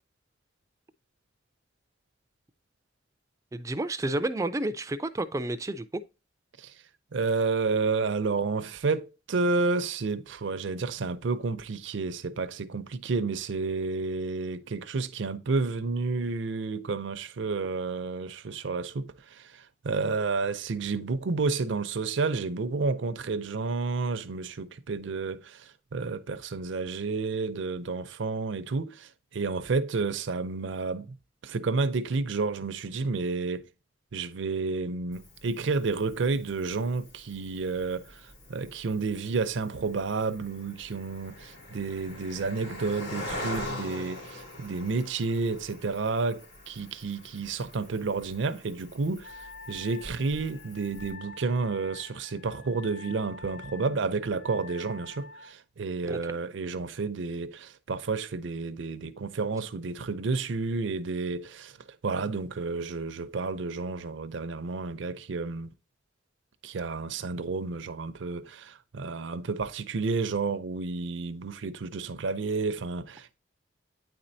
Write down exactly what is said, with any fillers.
Et dis-moi, je t'ai jamais demandé, mais tu fais quoi toi comme métier du coup? Euh, alors en fait, euh, c'est, pff, ouais, j'allais dire c'est un peu compliqué. C'est pas que c'est compliqué, mais c'est quelque chose qui est un peu venu comme un cheveu, euh, cheveu sur la soupe. Euh, c'est que j'ai beaucoup bossé dans le social, j'ai beaucoup rencontré de gens, je me suis occupé de euh, personnes âgées, de, d'enfants et tout. Et en fait, euh, ça m'a fait comme un déclic, genre je me suis dit, mais je vais hum, écrire des recueils de gens qui, euh, euh, qui ont des vies assez improbables ou qui ont des, des anecdotes, des trucs, des, des métiers, et cetera, qui, qui, qui sortent un peu de l'ordinaire. Et du coup, j'écris des, des bouquins euh, sur ces parcours de vie-là un peu improbables, avec l'accord des gens, bien sûr. Et, Ok. euh, et j'en fais des. Parfois, je fais des, des, des conférences ou des trucs dessus. Et des. Voilà, donc euh, je, je parle de gens, genre dernièrement, un gars qui, euh, qui a un syndrome, genre un peu, euh, un peu particulier, genre où il bouffe les touches de son clavier. Enfin,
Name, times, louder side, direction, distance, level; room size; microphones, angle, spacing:
voice 1, 3.5-5.9 56.1-56.2, right 2 dB, 15° right, 0.3 m, -30 dB
voice 2, 7.1-31.2 31.4-33.7 34.1-61.8 62.0-65.7 66.6-73.4, right 4 dB, 75° right, 0.5 m, -31 dB
Cricket, 35.1-51.1, left 1 dB, 65° left, 2.7 m, -43 dB
Wind instrument woodwind instrument, 49.2-55.6, left 3 dB, 90° left, 0.6 m, -47 dB
9.2 x 4.3 x 2.6 m
head